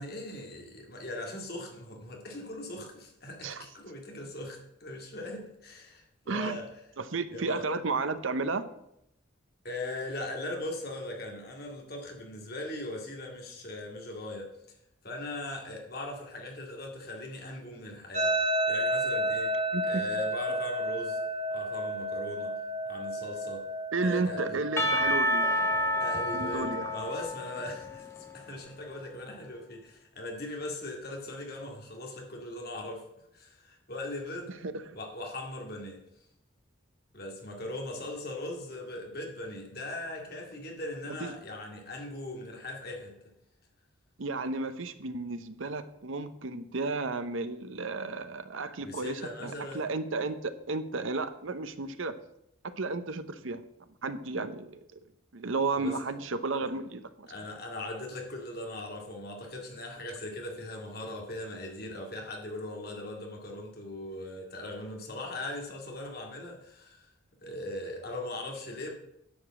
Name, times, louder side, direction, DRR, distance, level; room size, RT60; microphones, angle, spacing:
voice 1, 0.0-6.8 7.3-7.6 9.6-14.5 15.0-19.5 19.9-21.2 21.5-22.6 22.9-23.6 24.0-24.7 26.0-33.0 33.3-34.5 34.9-36.1 37.1-43.2 48.8-49.9 55.8-55.9 57.3-67.1 67.4-68.9, left 1 dB, 50° left, 1 dB, 2.1 m, -39 dB
voice 2, 6.3-6.6 7.0-8.7 19.7-20.0 23.9-25.5 26.3-26.9 34.6-35.0 41.2-41.3 44.2-52.2 52.6-53.6 54.0-54.8 55.3-57.3, right 3 dB, 75° right, 11 dB, 0.8 m, -33 dB
sound 1, 18.1-27.2, right 1 dB, 35° right, 1.2 m, -32 dB
Percussion / Church bell, 24.8-28.7, equal, 15° left, 0.7 m, -30 dB
10.5 x 5.1 x 7.5 m, 0.79 s
head